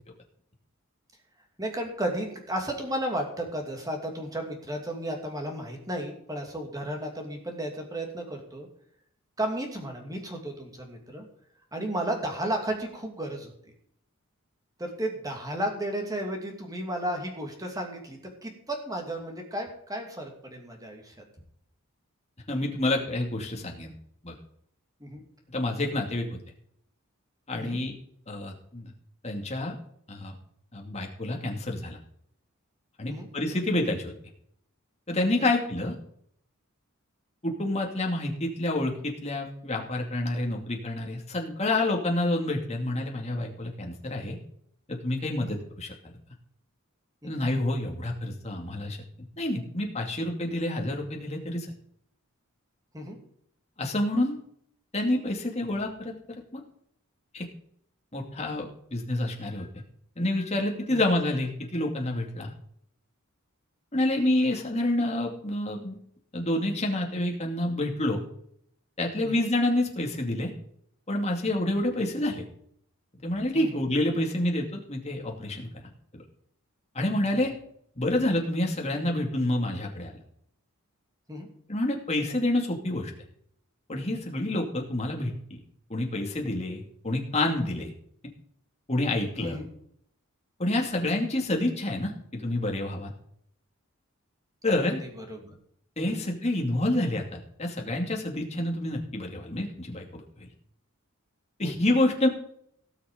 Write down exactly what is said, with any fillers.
गप्प. नाही कारण कधी असं तुम्हाला वाटतं का जसं आता तुमच्या मित्राचं मी आता मला माहीत नाही, पण असं उदाहरण आता मी पण द्यायचा प्रयत्न करतो, का मीच म्हणा, मीच होतो तुमचा मित्र आणि मला दहा लाखाची खूप गरज होती. तर ते दहा लाख देण्याच्या ऐवजी तुम्ही मला ही गोष्ट सांगितली, तर कितपत माझ्यावर म्हणजे काय काय फरक पडेल माझ्या आयुष्यात? मी तुम्हाला एक गोष्ट सांगेन. बघा, हं, हं. आता माझे एक नातेवाईक होते हं, हं. आणि अ, त्यांच्या अ, अ, बायकोला कॅन्सर झाला आणि हं, हं. परिस्थिती बेताची होती. तर त्यांनी काय केलं कुटुंबातल्या, माहितीतल्या, ओळखीतल्या, व्यापार करणारे, नोकरी करणारे सगळ्या लोकांना जाऊन भेटले आणि म्हणाले, "माझ्या बायकोला कॅन्सर आहे, तर तुम्ही काही मदत करू शकाल का?" हं, हं. "नाही हो, एवढा खर्च आम्हाला शक्य नाही." "नाही, नाही, तुम्ही पाचशे रुपये दिले, हजार रुपये दिले तरी चालेल." हं, हं. असं म्हणून त्यांनी पैसे ते गोळा करत, करत मग एक मोठा बिझनेस असणारे होते. त्यांनी विचारलं, "किती हं, जमा झाले? किती लोकांना भेटला?" म्हणाले, "मी साधारण अ, अ, दोन एकशे नातेवाईकांना भेटलो. त्यातल्या हं, वीस जणांनीच पैसे दिले. पण माझे एवढे-एवढे पैसे झाले." ते म्हणाले, हं, "ठीक आहे, हं. उरलेले पैसे मी देतो. तुम्ही ते ऑपरेशन करा सगळं." आणि म्हणाले, "बरं झालं तुम्ही या सगळ्यांना भेटून मग माझ्याकडे आलात." हं, ते म्हणाले, "पैसे देणं सोपी गोष्ट आहे. पण ही सगळी लोकं तुम्हाला भेटली. कोणी पैसे दिले, कोणी कान दिले, कोणी ऐकलं. हं, पण या सगळ्यांची सदिच्छा आहे ना, की तुम्ही बरे व्हावात. तर अगदी बरोबर. ते सगळे इन्व्हॉल्व झाले आता. त्या सगळ्यांच्या सदिच्छेनं तुम्ही नक्की बरे व्हाल, म्हणजे तुमची बायको बरी होईल. तर हं, ही हं. गोष्ट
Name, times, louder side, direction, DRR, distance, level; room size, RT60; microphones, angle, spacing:
voice 1, 1.6-8.7 9.4-11.3 11.7-13.5 14.8-21.1 25.0-25.2 27.6-27.8 33.1-33.3 35.3-35.5 45.4-45.5 47.2-47.3 52.9-53.2 60.9-61.1 69.2-69.4 73.5-73.8 77.3-77.4 81.3-81.5 89.4-89.7 94.7-95.5 96.0-96.2 101.6-101.8, right 1 dB, 15° right, 2 dB, 2.8 m, -34 dB
voice 2, 22.5-23.9 24.2-24.3 25.5-26.3 27.5-27.9 28.3-28.9 29.2-29.8 30.1-30.3 30.7-32.0 33.0-34.1 35.1-36.0 37.4-44.4 44.9-45.9 47.2-49.0 49.4-51.7 53.8-54.4 54.9-56.1 56.5-56.6 57.3-57.5 58.1-59.7 60.2-62.5 63.9-66.0 66.3-68.2 69.0-70.5 71.1-72.5 73.2-75.7 76.9-77.5 78.0-80.1 81.7-83.1 83.9-85.6 85.9-87.9 88.9-89.6 90.6-93.1 94.6-95.0 96.0-100.5 101.6-102.3, left 1 dB, 30° left, 1 dB, 2.4 m, -28 dB
18.0 x 6.4 x 5.1 m, 0.68 s
head